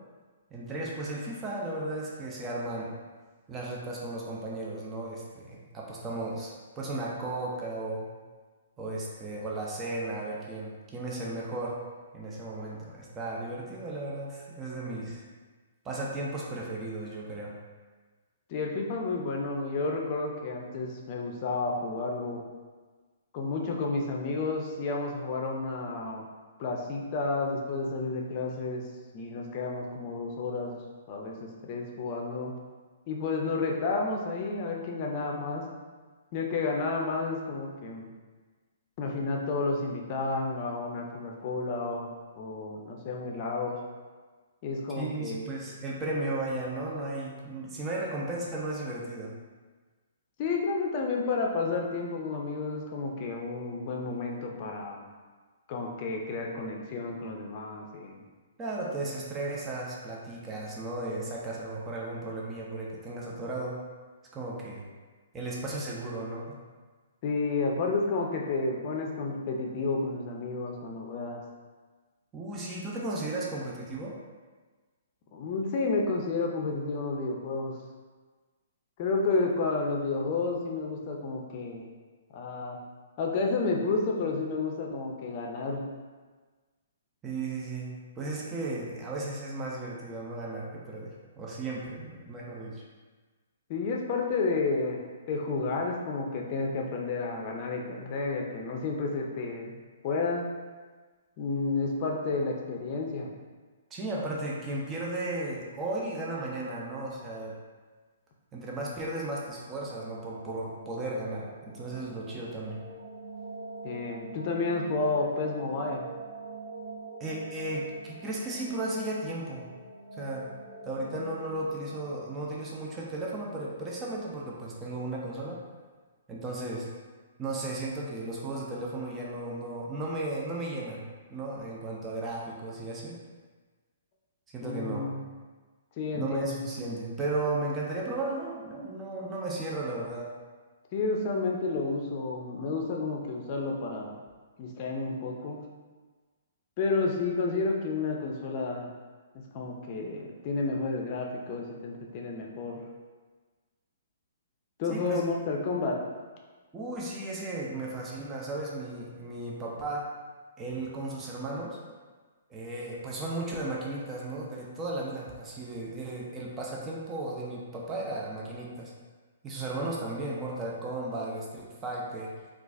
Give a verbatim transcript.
Entre ellos pues el FIFA, la verdad es que se arman las retas con los compañeros, ¿no? Este, apostamos pues una coca o, o, este, o la cena de quién, quién es el mejor en ese momento. Está divertido, la verdad, es de mis pasatiempos preferidos, yo creo. Sí, el FIFA es muy bueno. Yo recuerdo que antes me gustaba jugarlo con mucho con mis amigos. Íbamos a jugar a una placita después de salir de clases y nos quedamos como dos horas, a veces tres, jugando. Y pues nos retábamos ahí a ver quién ganaba más. Y el que ganaba más es como que al final todos los invitaban a una Coca-Cola o, o no sé, un helado. Y es como Sí, sí, que pues el premio vaya, ¿no? No hay, si no hay recompensa no es divertido. sí, creo que también para pasar tiempo con amigos es como que un buen momento para como que crear conexión con los demás. Y... Claro, te desestresas, platicas, ¿no? Eh, sacas a lo mejor algún problemilla por el que tengas atorado. Es como que el espacio seguro, ¿no? Sí, aparte es como que te pones competitivo con tus amigos cuando juegas. Uh, sí, ¿tú te consideras competitivo? Mm, Sí, me considero competitivo en los videojuegos. Creo que para los videojuegos sí me gusta como que... ah, aunque a veces me frustro, pero sí me gusta como que ganar. Sí, sí, sí. Pues es que a veces es más divertido no ganar que perder. O siempre, mejor dicho. Sí, es parte de, de jugar, es como que tienes que aprender a ganar y perder, y a que no siempre se te pueda. Mm, Es parte de la experiencia. Sí, aparte, quien pierde hoy gana mañana, ¿no? O sea, entre más pierdes, más te esfuerzas, ¿no? Por, por poder ganar. Entonces es lo chido también. Eh, ¿tú también has jugado PES Mobile? Eh, eh, ¿qué crees que sí, pero hace ya tiempo? O sea, ahorita no, no lo utilizo, no utilizo mucho el teléfono, pero precisamente porque pues tengo una consola. Entonces, no sé, siento que los juegos de teléfono ya no, no, no me, no me llenan, ¿no? En cuanto a gráficos y así. Siento que Mm, no, sí, no me es entiendo. suficiente. Pero me encantaría probarlo, ¿no? No, no, no me cierro, la verdad. Sí, usualmente lo uso, me gusta como que usarlo para distraerme un poco, pero sí considero que una consola es como que tiene mejores gráficos y te entretiene mejor. ¿Tú has Sí, jugado pues Mortal Kombat? uy, sí, ese me fascina, ¿sabes? Mi, mi papá, él con sus hermanos, eh, pues son mucho de maquinitas, ¿no? De toda la vida, así de, de- el pasatiempo de mi papá era maquinitas. Y sus hermanos también, Mortal Kombat, Street Fighter.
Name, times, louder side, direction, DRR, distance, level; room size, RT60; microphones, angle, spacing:
voice 1, 0.5-2.9 3.5-8.1 8.8-11.8 12.1-15.2 15.8-17.5 45.0-49.3 58.6-63.8 64.3-64.8 65.3-66.6 72.3-74.2 87.2-87.9 88.2-92.8 103.9-107.6 108.5-112.8 117.2-119.6 120.2-120.5 120.8-125.6 126.3-126.9 127.4-133.2 134.5-135.1 136.1-140.3 154.9-155.3 156.7-160.1 160.6-161.8 162.5-168.9 169.4-172.3, right 2 dB, 20° right, -4 dB, 0.6 m, -35 dB
voice 2, 18.5-22.4 23.3-26.2 26.6-28.9 29.1-30.8 31.1-32.5 33.1-35.6 36.3-38.1 39.0-42.1 42.4-43.8 44.6-45.5 50.4-55.1 55.7-58.2 67.2-71.4 75.3-77.8 79.0-81.8 82.3-82.8 83.2-85.8 93.7-95.0 95.3-99.7 100.0-100.5 101.4-103.3 113.8-116.1 134.6-135.2 136.0-136.7 140.9-144.2 144.6-145.6 146.8-148.9 149.5-152.8 154.8-156.0, left 3 dB, 40° left, 0 dB, 0.5 m, -31 dB
sound 1, 109.6-124.4, right 3 dB, 80° right, 0.6 m, -44 dB
3.8 x 2.4 x 2.6 m, 1.4 s
hypercardioid pair, 135°, 0 cm